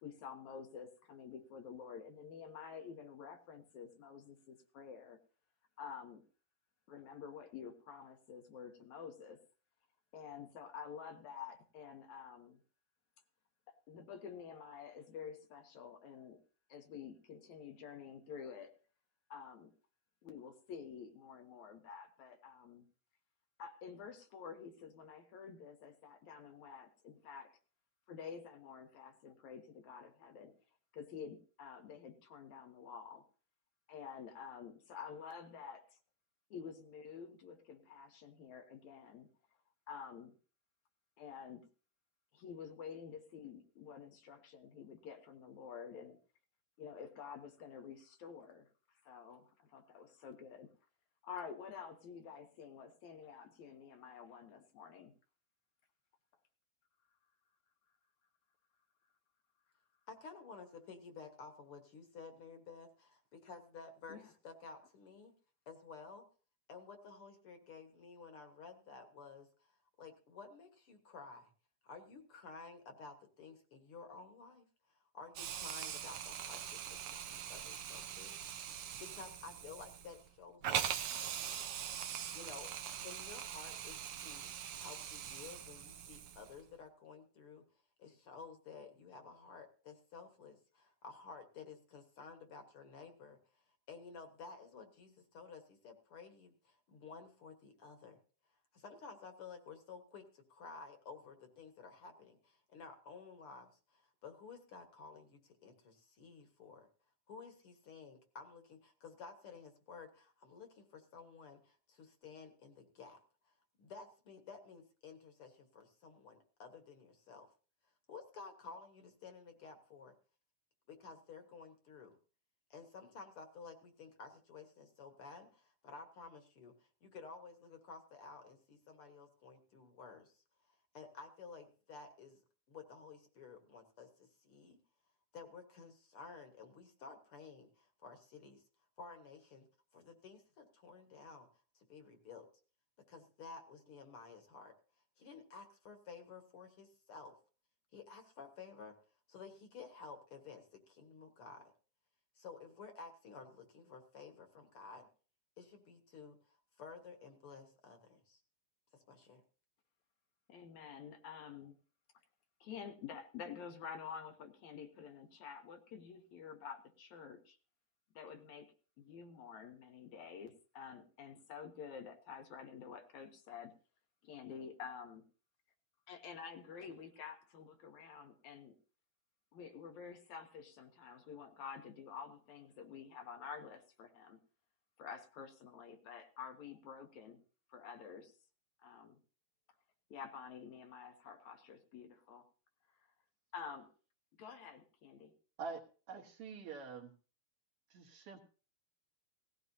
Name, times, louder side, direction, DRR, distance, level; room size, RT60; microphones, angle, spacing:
voice 1, 0.0-5.2 5.8-6.2 6.9-9.4 10.1-12.6 13.9-16.4 16.7-18.7 19.3-19.7 20.2-22.9 23.6-27.6 28.1-30.5 30.9-33.2 33.9-36.0 36.5-39.3 39.9-40.4 41.2-41.7 42.3-46.2 46.8-48.7 49.0-50.7 51.2-55.1 64.1-64.3 160.5-161.8 162.6-167.6 168.2-173.7 174.2-175.2 176.1-178.8 179.5-184.4 185.0-187.4 187.7-188.4 188.8-189.2 190.1-192.5 193.5-193.9 194.4-195.3, left 7 dB, 70° left, 6 dB, 2.3 m, -49 dB
voice 2, 60.1-65.3 65.7-66.2 66.7-71.5 71.8-78.4 79.0-81.7 82.3-82.7 83.0-84.5 84.8-87.6 88.0-98.2 98.7-106.9 107.3-113.2 113.5-117.5 118.1-120.1 120.9-122.2 122.7-130.4 130.9-132.4 132.7-134.8 135.3-138.6 139.0-139.7 139.9-141.5 141.7-142.5 143.1-144.7 145.2-147.3 147.9-149.0 149.3-151.7 152.4-155.1 155.6-156.4 156.8-158.4 158.9-159.4, left 5 dB, 50° left, 5 dB, 2.0 m, -53 dB
Hiss, 75.4-86.6, right 9 dB, 75° right, 1.2 m, -42 dB
voice 3, 195.6-197.1 197.9-198.4, right 5 dB, 55° right, 2 dB, 2.3 m, -46 dB
17.5 x 15.5 x 2.8 m, 0.38 s
omnidirectional pair, 3.6 m